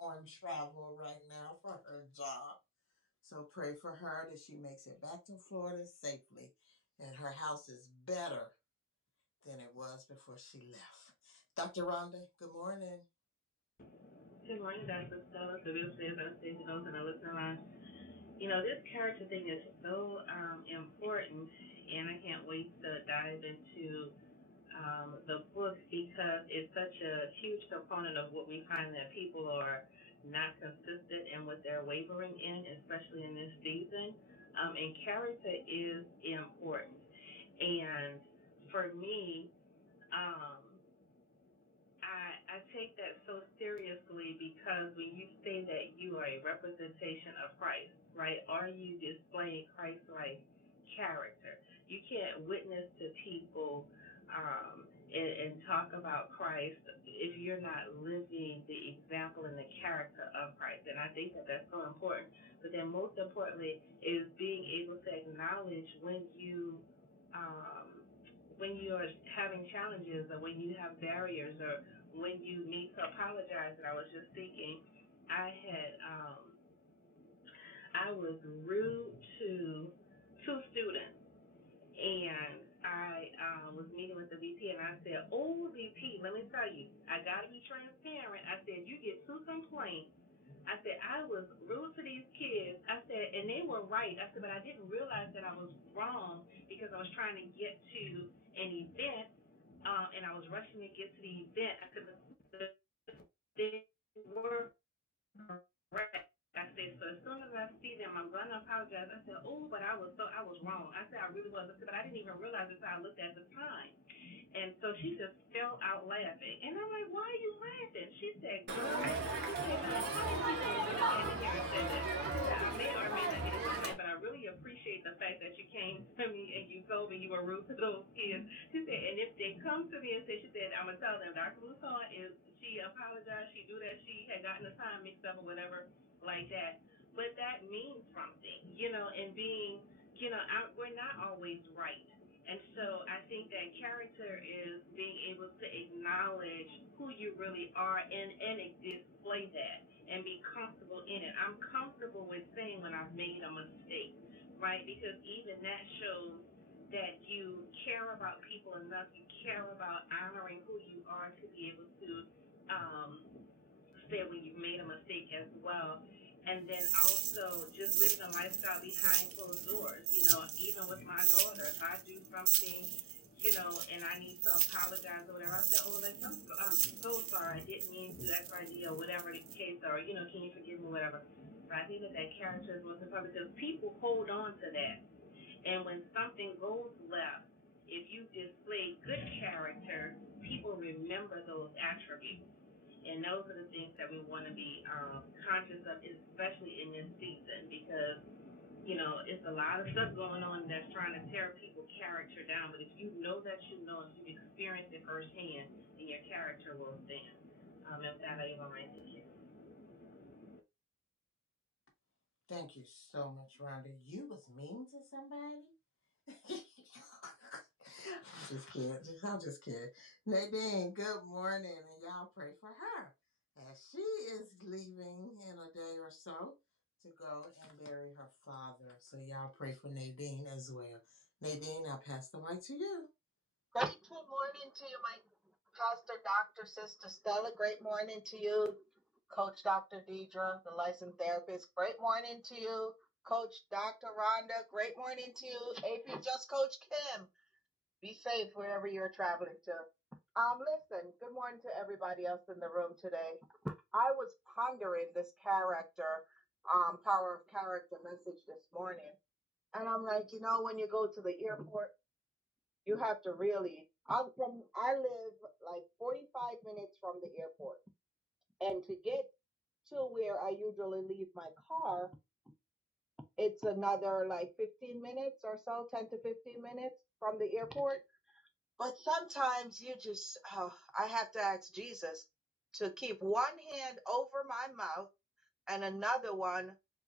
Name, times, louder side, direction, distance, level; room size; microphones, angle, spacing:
voice 1, 0.0-2.5 3.2-6.5 7.0-8.5 9.4-13.0 212.5-215.7 216.3-223.1 223.6-226.5 227.0-231.0 231.4-233.1, left 2 dB, 60° left, 1.6 m, -44 dB
voice 2, 13.8-102.7 103.1-103.2 103.6-103.8 104.2-104.7 105.3-105.6 105.9-106.2 106.5-210.6, left 3 dB, 40° left, 0.9 m, -43 dB
Crowd, 118.7-123.9, right 2 dB, 50° right, 1.3 m, -36 dB
sound 1, 166.7-170.9 171.2-175.1 175.4-179.5, right 13 dB, 75° right, 0.6 m, -33 dB
voice 3, 233.7-235.2 235.7-238.7 239.3-242.9 243.2-247.3 248.0-249.9 250.3-253.4 253.6-256.2 256.6-259.1 259.7-261.9 262.9-265.3 265.6-267.8 268.6-269.2 269.9-272.1 273.4-276.9 277.2-278.0 278.8-282.2 282.7-285.1 285.7-286.7, right 1 dB, 5° right, 0.7 m, -38 dB
4.6 x 2.8 x 2.7 m
head